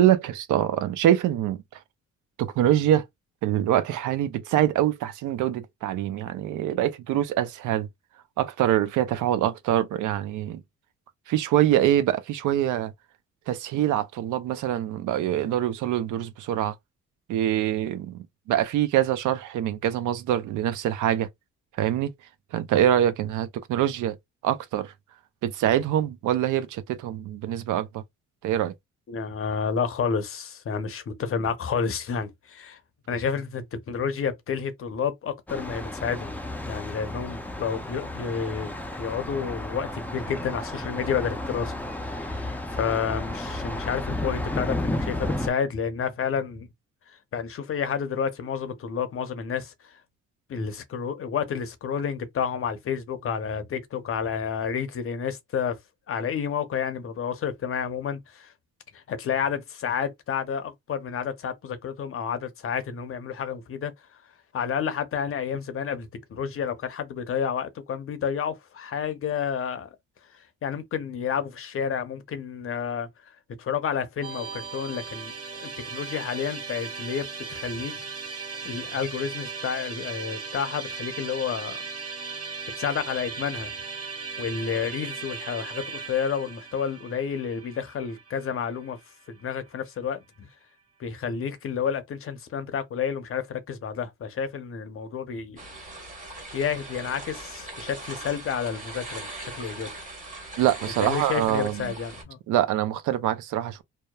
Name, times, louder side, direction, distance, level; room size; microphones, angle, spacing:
voice 1, 0.0-1.8 2.4-3.1 3.4-7.9 8.4-10.6 11.3-12.9 13.5-16.8 17.3-21.3 21.8-22.1 22.5-24.2 24.4-24.9 25.4-28.0 28.4-28.7 100.6-101.9 102.5-103.8, right 11 dB, 80° right, 0.5 m, -24 dB
voice 2, 29.1-32.8 33.1-38.7 39.0-41.7 42.0-46.7 47.1-49.9 50.5-55.8 56.1-58.5 58.9-63.9 64.5-69.9 70.3-73.1 73.6-77.9 78.6-81.8 82.8-83.7 84.4-89.0 89.3-90.5 91.0-95.6 96.5-99.9 101.0-102.4, left 7 dB, 45° left, 0.6 m, -30 dB
Thunder, 35.5-45.5, left 1 dB, 5° left, 0.4 m, -32 dB
Musical instrument, 74.2-89.4, right 5 dB, 50° right, 0.9 m, -37 dB
sound 1, 95.6-102.2, right 2 dB, 25° right, 1.2 m, -40 dB
2.8 x 2.0 x 2.2 m
cardioid pair, 90°, 30 cm